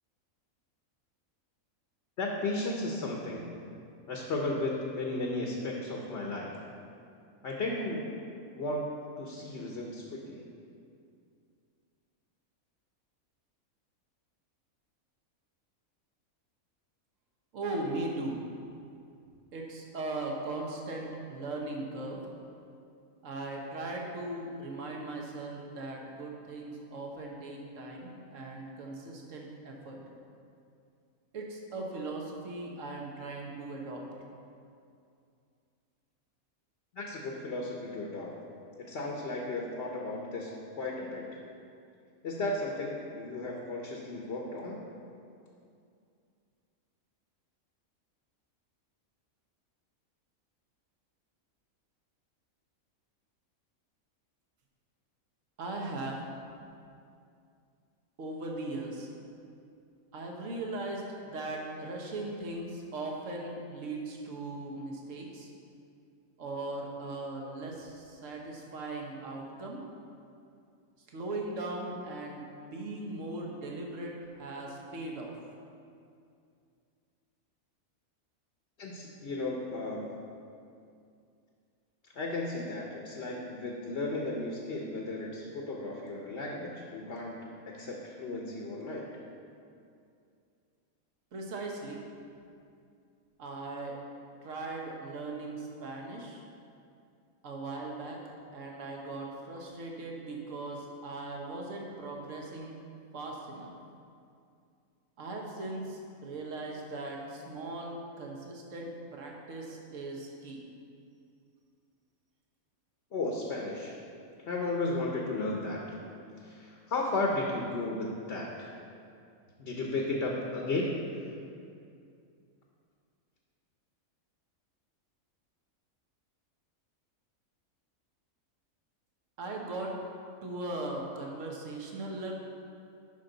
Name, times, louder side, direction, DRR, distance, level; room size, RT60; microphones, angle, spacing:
voice 1, 2.2-3.5 4.1-6.5 7.4-8.1 8.5-10.4 36.9-38.3 38.8-41.3 42.2-44.8 78.8-80.1 82.1-87.3 87.7-89.1 113.1-114.0 114.4-115.8 116.4-118.7 119.6-120.9 121.2-121.3, left 2 dB, 55° left, -1 dB, 1.0 m, -34 dB
voice 2, 17.5-18.4 19.5-22.2 23.2-30.0 31.3-34.0 55.6-56.3 58.2-59.1 60.1-65.5 66.4-69.8 71.1-75.3 91.3-92.0 93.4-94.0 94.4-96.4 97.4-98.2 98.5-102.8 103.1-103.7 105.2-110.6 129.4-130.0 130.4-132.3, right 2 dB, 65° right, 0 dB, 1.4 m, -39 dB
10.5 x 5.6 x 3.9 m, 2.4 s
omnidirectional pair, 1.5 m